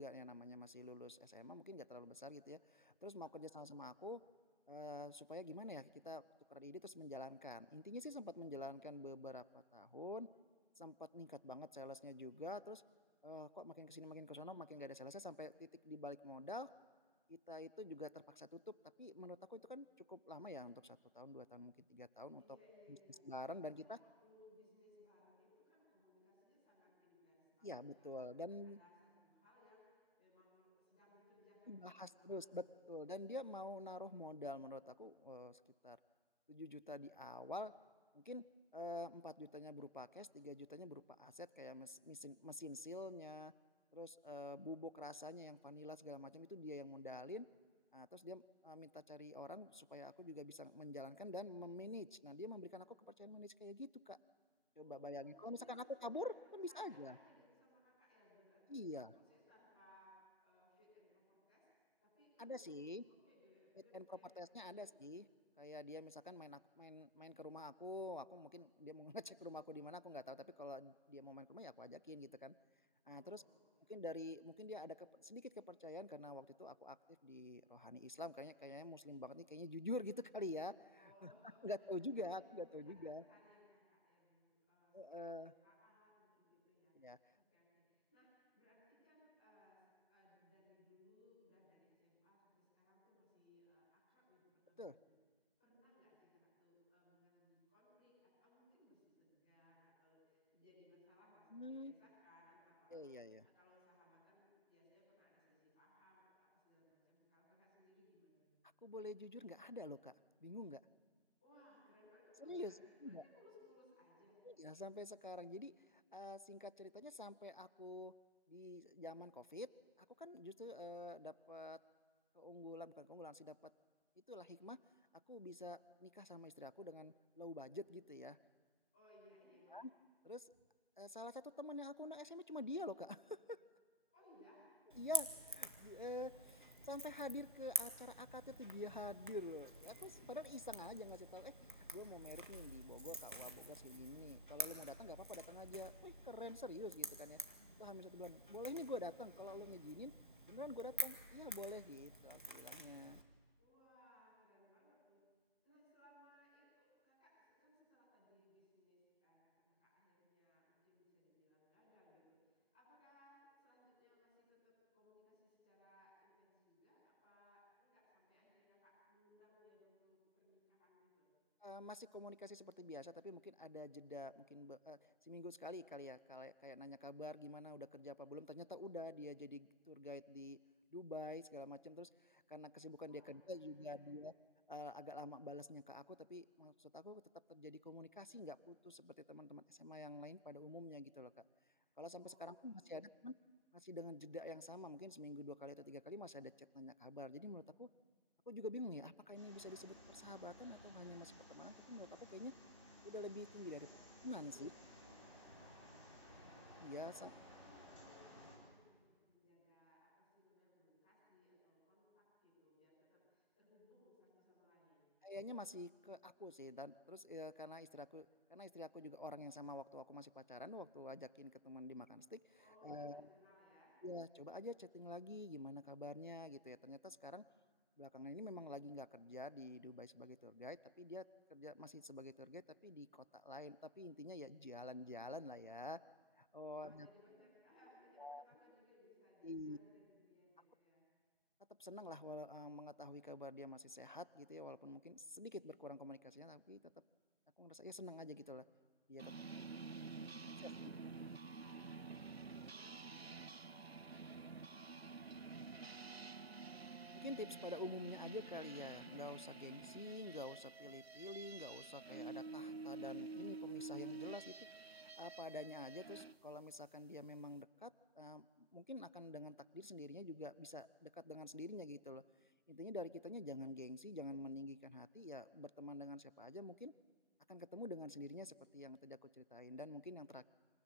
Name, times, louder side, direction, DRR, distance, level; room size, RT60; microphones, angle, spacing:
voice 1, 0.0-4.2 4.7-6.2 6.5-9.4 9.7-10.3 10.8-12.8 13.2-16.7 17.3-22.4 23.2-24.0 27.6-28.8 31.7-36.0 36.5-37.7 38.1-38.5 38.7-43.5 43.9-47.5 47.9-54.2 54.8-57.2 58.7-59.1 62.4-63.0 63.9-65.3 65.6-72.5 73.1-73.4 73.9-77.0 77.2-80.9 81.2-81.3 81.6-83.2 84.9-85.5 86.9-87.2 94.8-95.0 101.5-101.9 102.9-103.5 108.8-110.1 110.4-110.8 112.4-112.7 113.0-113.2 114.5-118.1 118.5-119.7 120.2-121.8 122.3-123.7 124.3-124.8 125.3-128.4 129.7-129.9 130.2-130.5 131.0-133.6 135.0-147.4 147.8-150.1 150.5-153.2 171.6-180.6 180.9-184.3 184.7-187.2 187.5-191.3 192.0-193.3 193.7-197.9 198.5-202.5 203.0-203.9 204.2-204.7 206.8-207.3 215.2-223.3 224.0-227.4 228.0-231.2 231.5-236.0 236.4-237.1 238.2-238.4 239.4-239.8 241.8-246.8 247.6-248.6 249.1-249.2 250.6-250.7 257.1-272.2 272.7-276.9 277.5-280.4, left 2 dB, 50° left, 19 dB, 0.6 m, -49 dB
voice 2, 3.2-3.6 22.4-23.2 23.5-29.9 30.2-32.9 54.7-56.3 56.6-58.8 59.1-60.1 60.4-61.7 62.0-64.3 64.6-65.1 73.0-73.9 80.9-89.8 90.1-95.1 95.6-103.1 103.4-108.5 111.4-114.4 128.9-129.8 134.1-134.7 153.6-155.3 155.6-171.3 183.0-184.2 192.2-193.1 203.6-203.9 204.3-206.5 206.9-215.1 222.6-224.0 236.5-241.1 249.3-256.5, left 1 dB, 5° left, -11 dB, 5.4 m, -68 dB
Crackle / Crack, 134.9-153.2, right 1 dB, 55° right, 2.0 m, -48 dB
sound 1, 199.3-208.6, left 1 dB, 30° left, 5.1 m, -59 dB
sound 2, 249.2-266.4, right 4 dB, 80° right, 0.7 m, -50 dB
26.5 x 15.0 x 8.9 m, 1.5 s
figure-of-eight pair, 170°, 31 cm